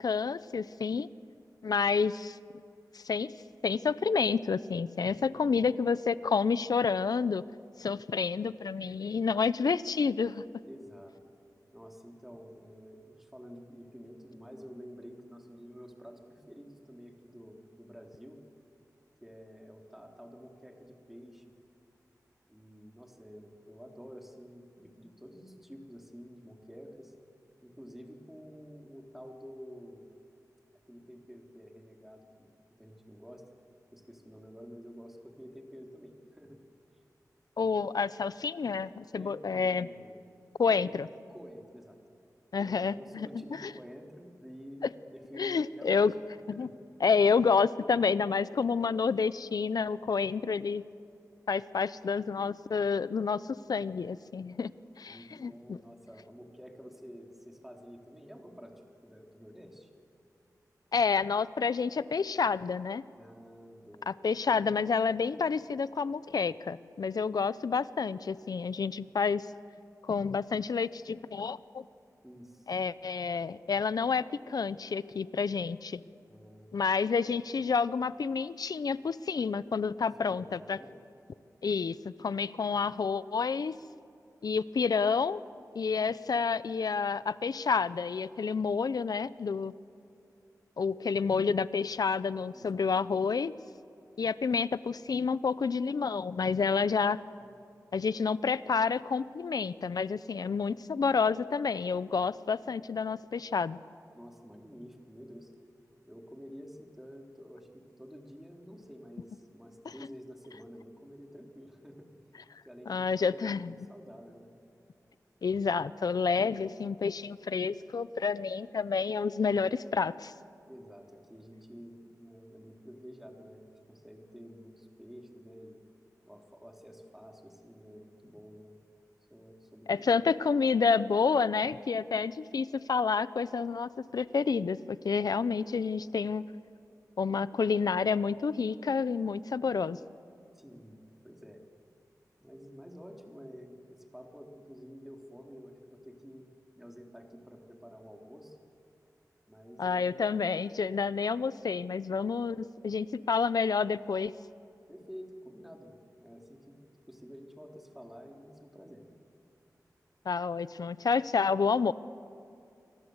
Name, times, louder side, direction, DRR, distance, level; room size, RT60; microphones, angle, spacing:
voice 1, 0.0-1.1 1.6-2.4 2.9-3.3 3.6-7.4 7.8-10.4 37.6-39.9 40.6-41.1 42.5-43.7 45.4-46.1 46.5-46.7 47.0-50.8 51.5-55.8 60.9-63.0 64.1-69.5 70.1-71.8 72.7-76.0 76.7-80.8 81.6-83.7 84.4-85.4 85.7-89.7 90.8-93.5 94.2-97.2 97.9-103.8 112.9-113.7 115.4-120.3 129.9-136.4 137.2-140.0 149.8-154.3 160.3-161.9, left 5 dB, 75° left, 16 dB, 0.7 m, -29 dB
voice 2, 5.1-5.5 10.7-11.1 11.7-18.4 19.2-21.5 22.5-27.1 27.6-30.1 30.9-32.5 32.8-33.4 33.9-36.6 39.1-40.2 40.6-41.0 41.3-42.0 42.6-46.0 46.5-46.7 55.1-59.9 63.2-64.1 72.2-72.8 76.3-76.8 80.0-80.9 86.0-86.1 92.5-92.8 97.3-97.5 104.1-105.5 106.1-112.2 112.7-114.5 120.7-125.8 126.2-128.8 129.3-130.3 140.6-141.0 141.2-141.6 142.4-146.5 146.8-148.6 149.5-150.6 154.9-156.8 157.1-159.0, equal, 5° right, 2 dB, 3.7 m, -50 dB
28.5 x 25.0 x 8.1 m, 2.5 s
wide cardioid pair, 85°, 7 cm